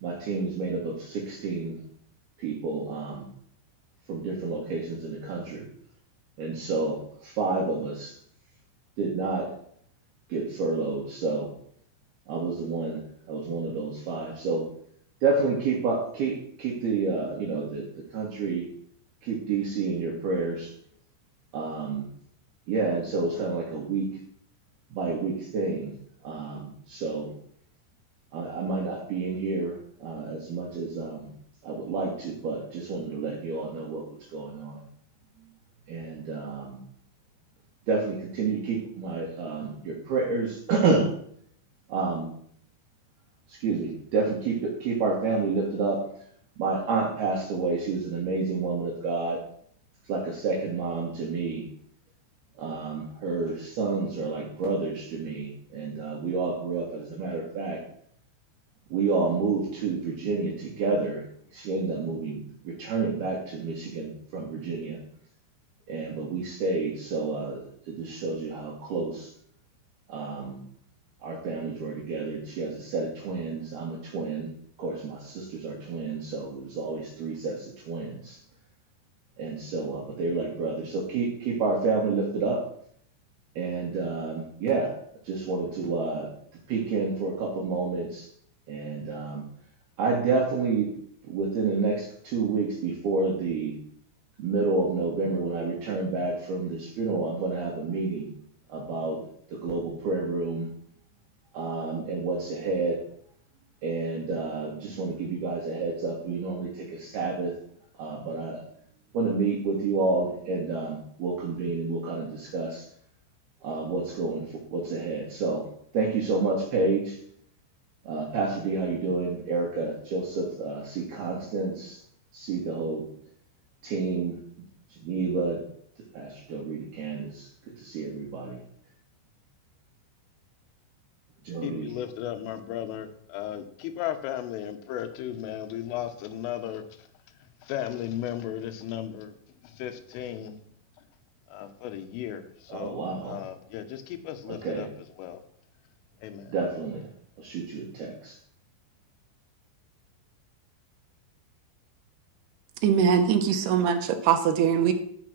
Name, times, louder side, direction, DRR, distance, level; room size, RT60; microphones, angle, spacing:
voice 1, 0.0-1.8 2.4-3.3 4.1-5.7 6.4-8.2 9.0-9.5 10.3-11.5 12.3-14.6 15.2-17.8 18.1-18.6 19.2-20.7 21.5-22.1 22.7-24.1 24.9-25.9 26.2-27.3 28.3-31.3 31.6-34.0 34.3-34.8 35.9-36.8 37.9-41.1 41.9-42.3 43.5-46.0 46.6-49.4 50.1-51.7 52.6-57.8 58.9-61.2 61.5-65.0 65.9-67.6 67.9-69.3 70.1-70.6 71.2-74.5 74.8-78.4 79.4-82.7 83.6-85.0 85.2-86.3 86.7-88.3 88.7-89.4 90.0-90.9 91.3-93.8 94.4-98.3 98.7-99.2 99.5-100.7 101.5-103.0 103.8-107.6 108.0-108.6 109.1-112.9 113.6-115.6 115.9-117.2 118.0-122.0 122.3-123.0 123.8-124.4 124.9-125.6 126.1-127.5 127.8-128.6 131.4-131.9 142.7-143.4 144.5-144.9 146.5-147.1 147.4-148.4, right 4 dB, 60° right, -3 dB, 3.2 m, -29 dB
voice 2, 131.6-137.1 137.6-139.4 139.6-140.6 141.5-145.4 146.2-146.5, left 11 dB, 80° left, 9 dB, 3.5 m, -35 dB
voice 3, 152.8-154.9, right 7 dB, 80° right, 6 dB, 2.4 m, -22 dB
12.5 x 5.9 x 6.1 m, 0.65 s
omnidirectional pair, 5.8 m